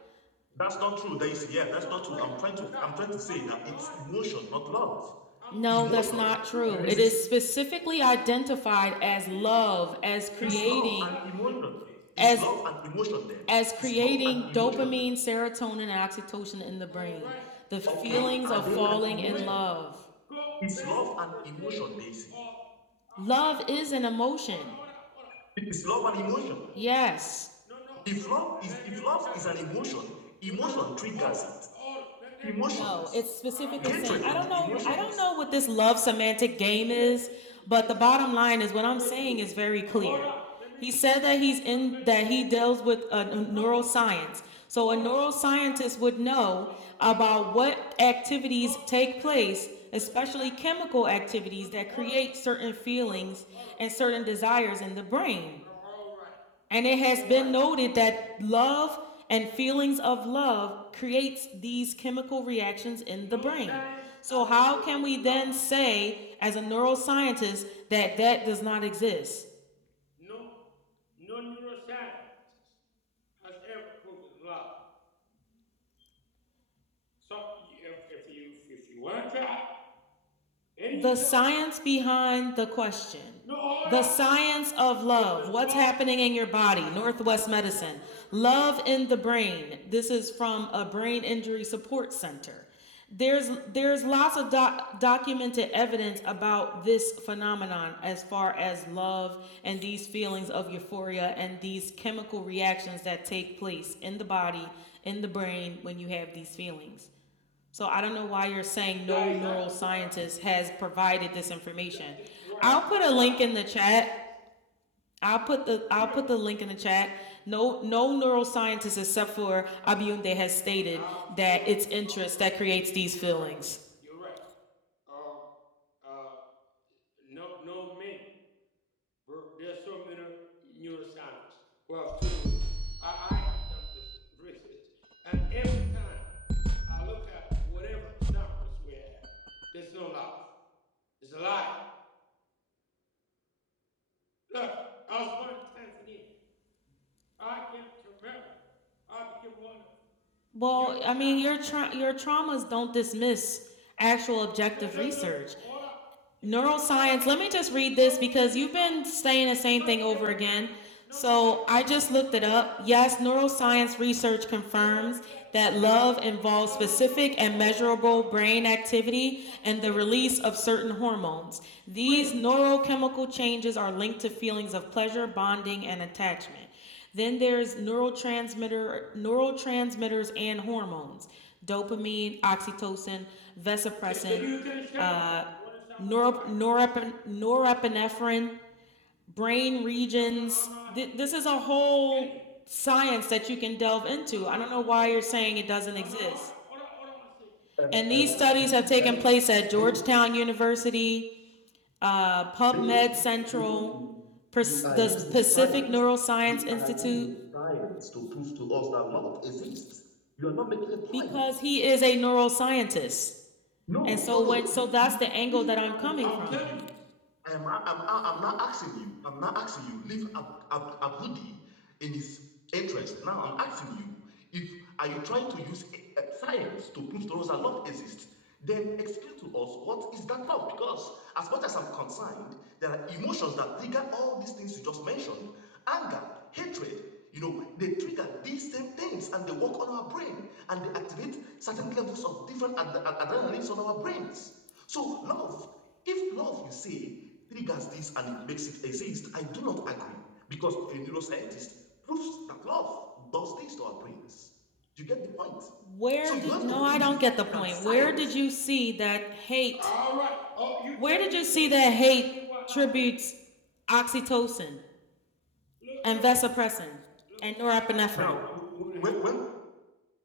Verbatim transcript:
That's not true. That is, yeah, that's not true. I'm trying to I'm trying to say that it's emotion, not love. No, that's not true. It is specifically identified as love, as creating, as as creating dopamine, serotonin, and oxytocin in the brain. The feelings of falling in love. It's love and emotion, basically. Love is an emotion. It's love and emotion. Yes. If love is if love is an emotion, emotion triggers it. Emotion. No, it's specifically saying, I don't know, I don't know what this love semantic game is, but the bottom line is what I'm saying is very clear. He said that he's in that he deals with a, a neuroscience. So a neuroscientist would know about what activities take place, especially chemical activities that create certain feelings and certain desires in the brain. And it has been noted that love and feelings of love creates these chemical reactions in the brain. So how can we then say, as a neuroscientist, that that does not exist? No, no neuroscientist has ever proved love. So if, if you if you want to try, the science behind the question, the science of love, what's happening in your body, Northwest Medicine. Love in the brain. This is from a brain injury support center. There's there's lots of doc- documented evidence about this phenomenon as far as love and these feelings of euphoria and these chemical reactions that take place in the body, in the brain when you have these feelings. So I don't know why you're saying no neuroscientist has provided this information. I'll put a link in the chat. I'll put the I'll put the link in the chat. No, no neuroscientist except for Abiunde has stated that it's interest that creates these feelings. You're right. Uh, uh, no, no many. There's so many neuroscientists who have to. I, I have done this research, and every time I look at whatever samples we have, there's no love. It's a lie. Look, I was born in Tanzania. I came to America. I became one. Well, I mean, your tra- your traumas don't dismiss actual objective research. Neuroscience, let me just read this because you've been saying the same thing over again. So I just looked it up. Yes, neuroscience research confirms that love involves specific and measurable brain activity and the release of certain hormones. These neurochemical changes are linked to feelings of pleasure, bonding, and attachment. Then there's neurotransmitter, neurotransmitters and hormones, dopamine, oxytocin, vasopressin, uh, norep- norep- norepinephrine, brain regions. Th- this is a whole science that you can delve into. I don't know why you're saying it doesn't exist. And these studies have taken place at Georgetown University, uh, PubMed Central, the Pacific Neuroscience Institute. Science to prove to us that love exists. You are not making a point. Because he is a neuroscientist. No, and so when so that's the angle that I'm coming from. I'm, I'm, I'm not asking you. I'm not asking you. Leave Ab, Ab, Abudi in his interest. Now I'm asking you, if are you trying to use science to prove to us that love exists? Then explain to us what is that love? Because as much as I'm concerned, there are emotions that trigger all these things you just mentioned. Anger, hatred, you know, they trigger these same things and they work on our brain and they activate certain levels of different ad- ad- adrenalines on our brains. So love, if love you say triggers this and it makes it exist, I do not agree because a neuroscientist proves that love does this to our brains. Do you get the point? Where so did, no, I don't get the point. Where did you see that hate? All right. Oh, you where did you see that hate tributes oxytocin and vasopressin and norepinephrine? Now, when, when,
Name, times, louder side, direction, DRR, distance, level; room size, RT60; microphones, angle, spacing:
voice 1, 0.5-2.5 2.8-5.0 5.7-6.2 6.7-7.1 10.4-11.8 12.2-13.5 13.8-14.9 17.9-19.6 20.6-22.3 25.3-25.4 25.7-26.6 28.1-30.1 30.4-31.4 32.4-33.2 33.8-35.0 197.8-198.3 198.8-199.2 199.8-200.0 202.7-203.2 203.5-204.1 204.6-205.9 206.4-209.8 210.4-211.4 213.9-215.1 215.5-216.8 217.4-221.6 222.0-222.4 222.7-224.2 224.5-225.8 226.2-228.1 228.6-232.5 232.8-236.3 236.5-237.0 237.3-244.5 244.8-245.6 246.1-247.1 247.5-250.2 250.5-251.7 252.1-252.9 253.2-254.5 255.0-255.6 256.2-257.1 257.5-258.1 268.1-269.4, left 2 dB, 75° left, 6 dB, 4.6 m, -33 dB
voice 2, 1.8-2.4 2.7-2.9 3.3-4.0 5.4-6.0 6.3-6.7 9.0-9.5 9.7-9.9 10.3-10.6 11.0-11.6 16.9-17.5 17.8-19.5 20.3-20.9 21.3-21.9 22.3-22.6 23.1-23.8 24.3-25.3 25.8-26.7 26.9-27.1 27.7-28.3 28.7-29.4 30.5-30.9 31.2-31.4 31.7-32.6 33.4-34.0 34.7-35.0 36.7-37.1 37.6-38.2 39.0-39.4 39.8-41.0 41.7-42.0 42.6-42.7 43.3-43.8 44.2-44.3 44.7-45.2 45.6-45.8 46.6-46.8 47.3-47.5 48.6-48.8 49.2-49.3 50.0-50.5 51.6-52.2 53.0-53.2 53.5-53.8 54.1-54.2 55.6-56.4 57.1-57.5 63.2-65.4 70.2-70.5 71.2-72.2 73.4-74.7 77.3-79.6 80.8-81.5 83.4-84.1 85.2-85.9 86.3-87.0 87.5-88.4 109.1-110.8 111.9-113.4 113.9-114.0 116.0-116.2 120.8-121.2 121.5-121.7 122.0-122.5 122.9-123.5 124.0-124.4 125.1-125.4 126.0-126.4 127.2-128.2 129.3-130.4 130.6-131.4 131.9-132.6 133.0-134.0 134.4-134.8 135.2-136.2 136.9-139.2 139.7-140.3 141.2-141.7 144.5-144.7 145.1-146.2 147.4-148.5 149.1-149.8 150.7-151.4 154.7-156.0 156.4-157.5 158.0-158.9 159.8-160.7 161.1-162.7 163.5-163.9 164.7-165.0 165.3-166.1 166.4-167.7 168.0-168.2 169.8-170.0 172.0-172.3 184.0-185.3 185.6-186.5 190.1-191.3 192.1-192.4 194.3-195.5 196.0-197.5 197.9-199.1 199.7-200.1 203.4-203.5 216.2-216.8 259.8-263.0 265.8-266.3 267.3-269.2, left 2 dB, 55° left, 0 dB, 3.5 m, -39 dB
voice 3, 5.5-11.1 12.2-12.4 13.5-17.3 17.7-19.9 23.2-24.7 26.8-27.5 32.8-37.2 37.7-40.2 40.8-49.7 49.9-53.3 53.8-55.6 56.7-59.0 59.3-63.7 64.3-66.1 66.4-67.6 67.9-69.4 81.0-83.4 83.9-104.7 105.0-106.9 107.7-114.0 115.2-121.0 121.4-123.8 150.5-153.6 154.0-155.4 156.4-160.7 161.2-165.1 165.5-184.4 185.0-185.4 186.0-188.5 189.4-192.3 192.7-196.3 197.9-201.2 202.0-203.9 204.5-207.3 211.1-213.3 214.1-216.5 255.9-259.2 259.5-259.7 261.0-262.2 262.7-263.1 263.9-264.0 264.3-264.8 266.0-267.0 267.4-268.3, left 3 dB, 30° left, 8 dB, 1.7 m, -27 dB
sound 1, 132.1-134.2 135.3-139.7, equal, 25° right, 1.4 m, -32 dB
28.0 x 27.0 x 5.7 m, 1.0 s
head